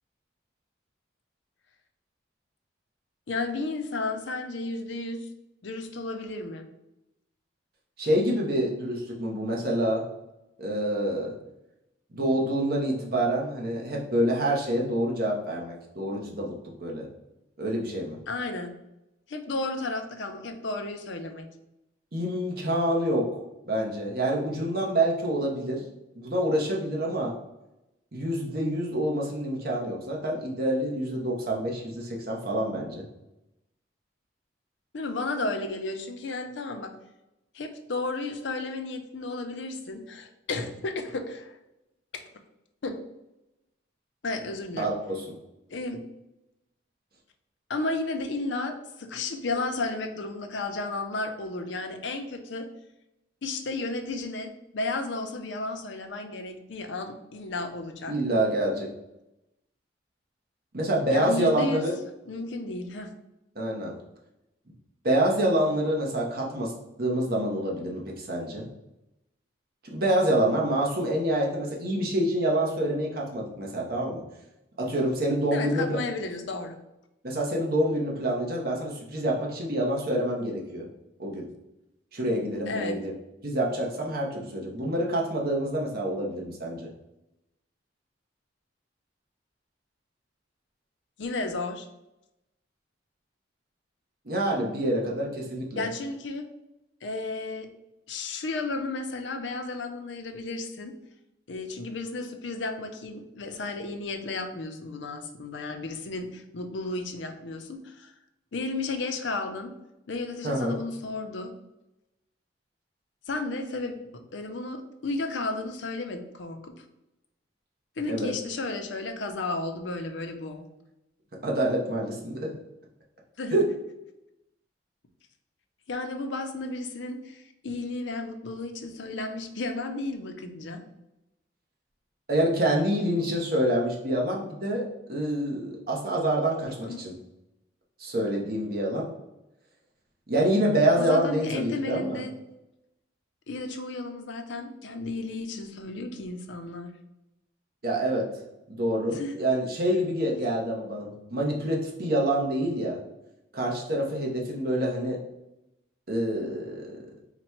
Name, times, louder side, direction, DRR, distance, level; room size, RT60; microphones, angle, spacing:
voice 1, 3.3-5.3 5.6-6.7 18.3-18.7 19.3-21.5 34.9-36.9 37.5-41.6 42.1-42.2 42.8-43.0 44.2-44.9 45.7-46.0 47.7-52.7 53.4-58.2 61.1-61.9 62.3-63.1 75.5-76.8 82.7-83.0 91.2-91.9 95.7-96.5 97.0-97.7 98.1-100.9 101.5-108.1 108.5-109.7 110.1-111.5 113.3-114.0 114.3-116.8 118.0-120.7 123.4-123.6 125.9-130.8 136.8-137.1 140.9-142.3 143.5-146.9 149.1-149.3, left 2 dB, 75° left, 5 dB, 0.6 m, -33 dB
voice 2, 8.0-10.0 10.6-11.4 12.1-17.1 17.6-18.2 22.1-23.4 23.7-25.8 26.1-27.3 28.1-33.0 44.8-45.3 58.1-58.9 60.7-62.0 63.6-64.0 65.0-68.7 69.8-74.2 74.8-76.0 77.2-80.9 81.2-81.5 82.1-83.1 83.4-86.9 94.3-95.8 110.4-110.8 118.1-118.3 121.4-122.5 123.5-123.7 132.3-137.1 138.0-139.1 140.3-142.2 147.8-148.3 148.7-153.0 153.5-155.2 156.1-157.0, right 1 dB, 50° right, -1 dB, 0.8 m, -27 dB
4.0 x 2.2 x 4.4 m, 0.91 s
head